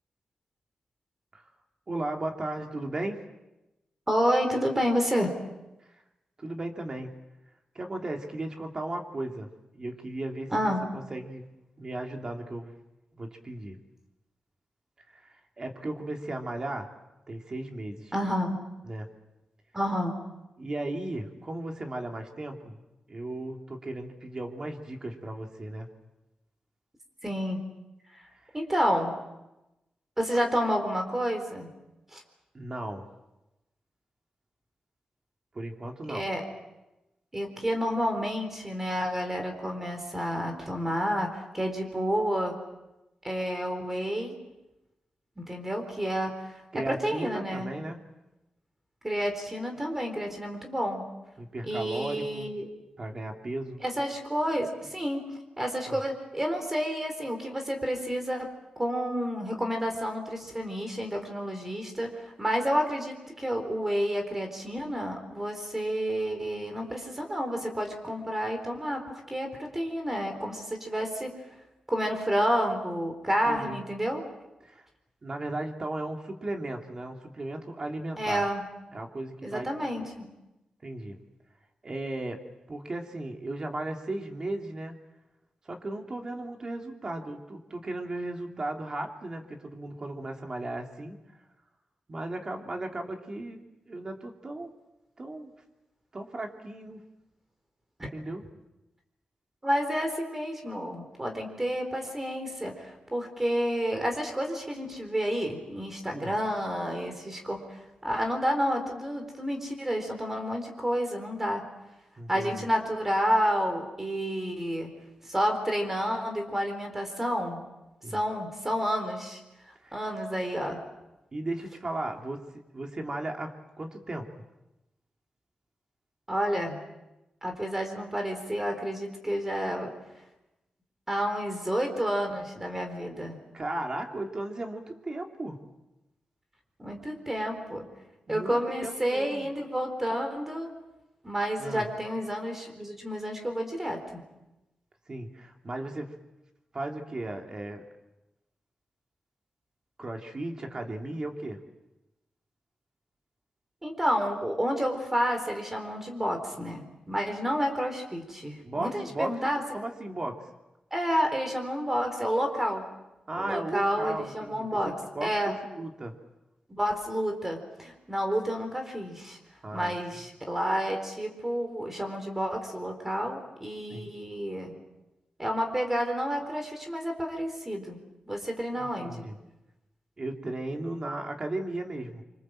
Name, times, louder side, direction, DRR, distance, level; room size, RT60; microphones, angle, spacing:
voice 1, 1.9-3.2 6.4-7.1 7.7-9.5 9.7-11.5 11.8-12.7 13.2-13.8 15.1-16.9 17.3-18.1 18.9-19.1 20.6-22.8 23.1-25.9 32.5-33.0 35.5-36.3 46.7-48.0 51.4-52.5 53.0-53.8 55.9-56.0 73.4-73.8 74.6-74.8 75.2-78.4 78.9-79.7 80.8-81.2 81.8-82.4 82.7-84.9 85.6-91.2 92.1-93.6 93.9-94.7 95.2-95.5 96.1-97.0 98.1-98.4 106.1-106.3 112.2-112.7 118.0-118.2 119.8-120.0 121.3-122.5 122.7-124.3 133.5-135.6 138.3-138.5 138.8-139.5 141.6-141.9 145.1-146.1 146.7-147.8 150.0-151.6 158.6-159.3 159.7-160.5 163.3-164.7 165.1-166.1 169.6-169.9 173.9-174.1 178.7-179.4 180.2-182.2, right 2 dB, 30° right, 3 dB, 2.9 m, -36 dB
voice 2, 4.1-5.3 10.5-10.9 18.1-18.6 19.7-20.2 27.2-27.6 28.5-29.1 30.2-31.7 32.1-32.2 36.1-36.4 37.3-42.6 43.2-44.3 45.4-47.7 49.0-51.1 51.6-52.7 53.8-55.3 55.6-58.5 58.8-71.3 71.9-74.2 78.2-78.7 79.4-80.3 98.0-98.1 99.6-111.7 112.3-114.9 115.2-117.6 118.1-119.4 119.9-120.8 126.3-126.8 127.4-129.9 131.1-133.4 136.8-137.9 138.3-140.7 141.2-144.2 153.8-159.6 160.9-162.9 163.3-165.6 166.7-169.4 169.7-174.7 175.4-178.0 178.3-179.3, equal, 15° right, 4 dB, 4.0 m, -30 dB
26.5 x 25.5 x 7.6 m, 0.96 s
wide cardioid pair, 160°, 2 cm